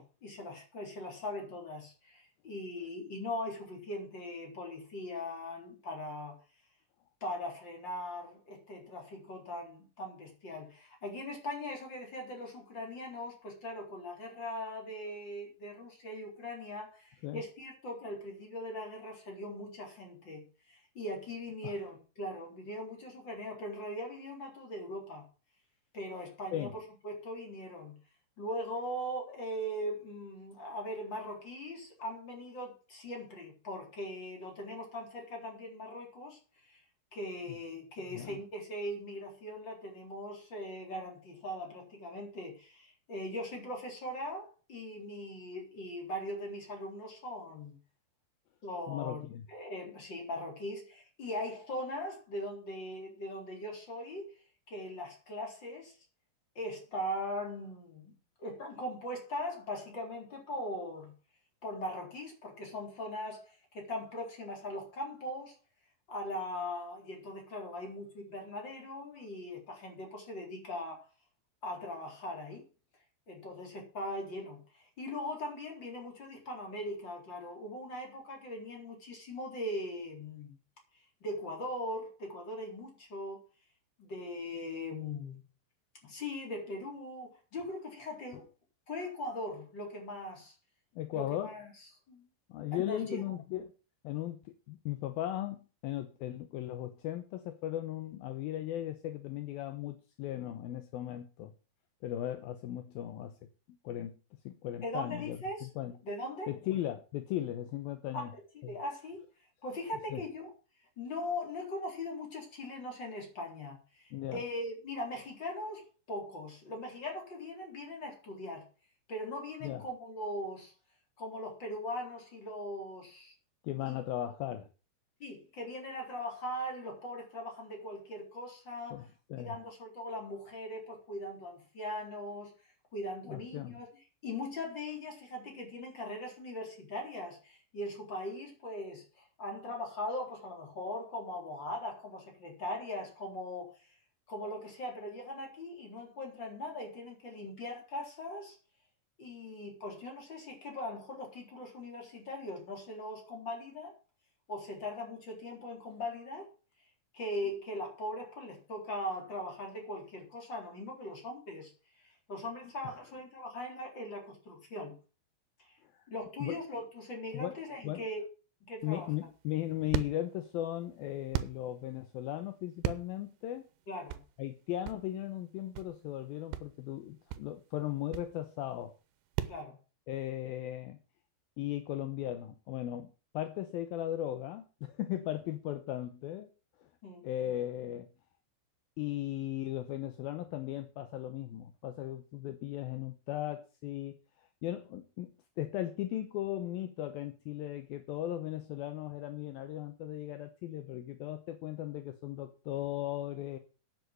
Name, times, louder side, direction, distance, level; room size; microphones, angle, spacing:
voice 1, 0.0-6.4 7.2-25.3 25.9-28.0 28.4-36.4 36.7-36.8 37.1-47.8 48.6-54.3 54.7-56.0 56.6-58.1 58.4-61.1 61.6-65.6 66.1-71.1 71.6-72.7 73.3-80.6 81.2-83.4 84.0-85.4 86.0-88.5 88.9-90.5 91.1-91.7 92.1-92.3 92.7-93.4 104.8-105.7 106.0-106.6 108.1-109.2 109.6-110.5 111.0-118.7 119.1-120.7 121.2-123.3 123.8-124.0 125.2-129.0 129.4-132.5 132.9-133.9 134.2-143.9 144.3-148.6 149.2-153.9 154.5-156.5 157.1-161.7 162.0-165.0 165.7-165.8 166.1-168.2 168.6-169.1 173.9-174.2 179.4-179.8 187.0-187.2, left 1 dB, 25° left, 4.0 m, -40 dB
voice 2, 48.9-49.4 91.0-91.5 92.5-93.7 94.0-94.4 94.7-101.5 102.0-103.3 103.7-104.1 104.5-105.9 106.5-108.3 108.6-108.8 110.1-110.2 114.1-114.4 119.6-119.8 123.6-124.7 128.9-129.6 133.3-133.8 162.8-163.0 165.9-166.0 166.4-166.6 167.3-167.6 167.8-168.0 168.8-173.7 174.4-178.9 180.1-181.0 181.6-186.5 187.2-188.1 189.0-194.2 194.6-195.3 195.6-203.6, left 13 dB, 75° left, 2.3 m, -37 dB
sound 1, 168.8-179.6, right 12 dB, 75° right, 2.8 m, -39 dB
9.7 x 7.8 x 7.7 m
omnidirectional pair, 5.2 m